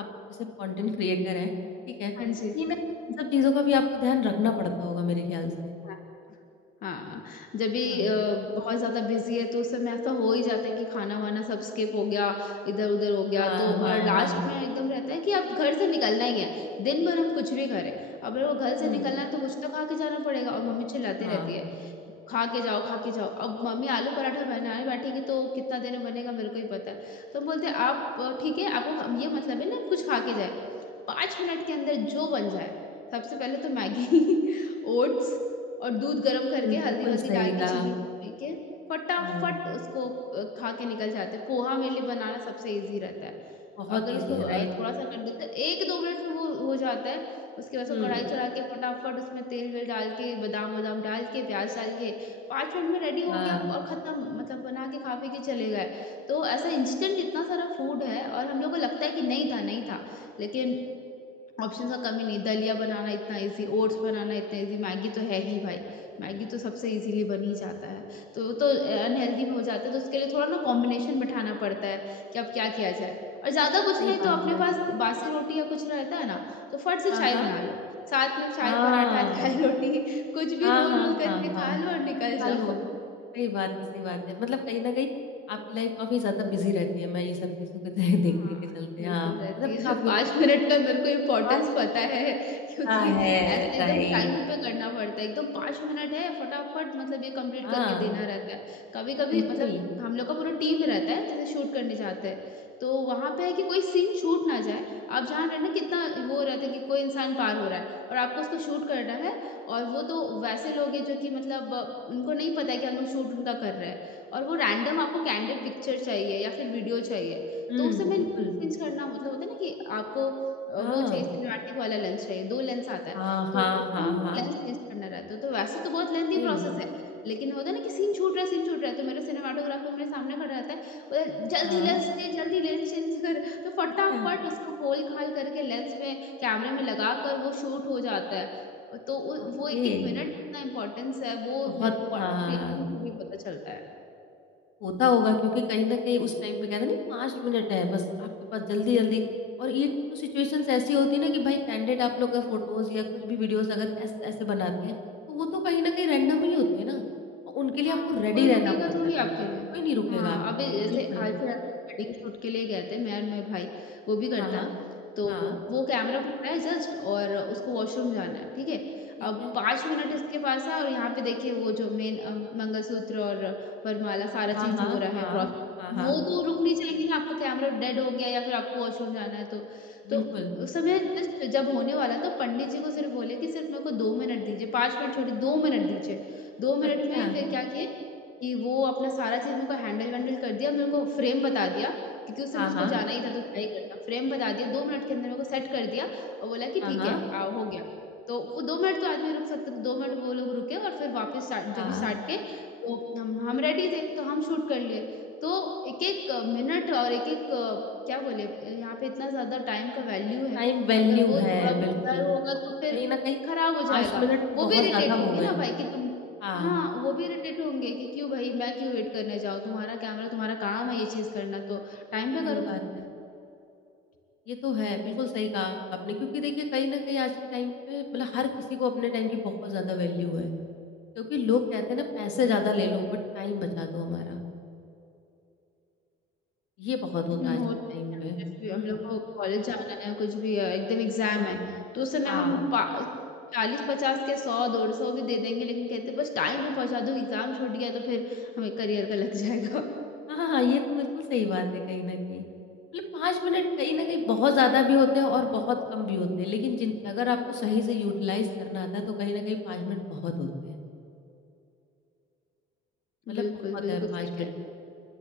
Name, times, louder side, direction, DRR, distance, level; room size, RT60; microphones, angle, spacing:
voice 1, 0.0-1.5 1.9-2.1 2.5-2.7 3.2-5.7 7.9-8.1 13.4-14.4 18.8-19.1 21.2-21.6 36.6-36.8 37.0-37.9 39.2-39.5 43.8-44.7 47.9-48.2 53.3-53.7 74.0-74.6 77.1-77.5 78.6-79.4 80.6-81.8 82.4-82.8 83.3-85.1 85.5-90.1 91.4-91.6 92.9-94.3 97.6-98.1 99.3-99.8 117.7-118.5 120.8-121.2 123.1-124.4 126.3-126.6 131.6-132.0 134.1-134.3 139.7-140.1 141.6-142.8 144.8-149.2 149.6-154.9 155.3-157.0 157.5-158.8 159.0-159.3 159.7-161.2 164.3-164.7 165.3-165.6 169.2-169.5 174.5-175.5 175.8-176.1 180.0-180.5 187.1-187.4 192.5-193.0 196.8-197.2 201.7-202.1 210.5-212.3 212.9-213.4 213.9-215.5 216.4-216.7 222.4-223.1 224.5-230.5 231.2-234.4 236.8-237.6 237.9-238.4 238.7-239.0 241.4-241.7 242.3-242.6 250.3-252.4 252.9-260.8 263.3-263.5 263.7-264.5, left 5 dB, 85° left, 6 dB, 2.7 m, -28 dB
voice 2, 2.2-2.5 5.8-6.0 6.8-21.9 22.3-30.5 31.1-32.7 33.1-35.4 35.8-38.0 38.2-38.6 38.9-43.3 43.9-47.2 47.6-60.8 61.6-73.2 73.4-76.4 76.7-77.8 78.1-82.7 89.0-93.1 93.4-99.7 100.0-104.8 105.1-107.8 108.1-118.3 118.6-120.4 120.7-123.1 123.5-126.9 127.2-138.5 138.9-142.2 142.5-143.8 157.9-159.7 160.1-161.6 161.9-164.6 165.2-168.8 169.2-175.5 175.8-180.2 180.5-187.9 188.4-191.9 192.3-197.8 198.3-205.0 205.4-207.8 208.1-210.6 211.0-213.0 213.5-214.2 214.5-216.1 216.5-222.7 237.4-237.8 238.6-243.1 243.5-249.8 257.4-257.5 263.3-264.5, left 4 dB, 50° left, 6 dB, 2.1 m, -29 dB
29.0 x 12.5 x 9.7 m, 2.7 s
cardioid pair, 155°, 18 cm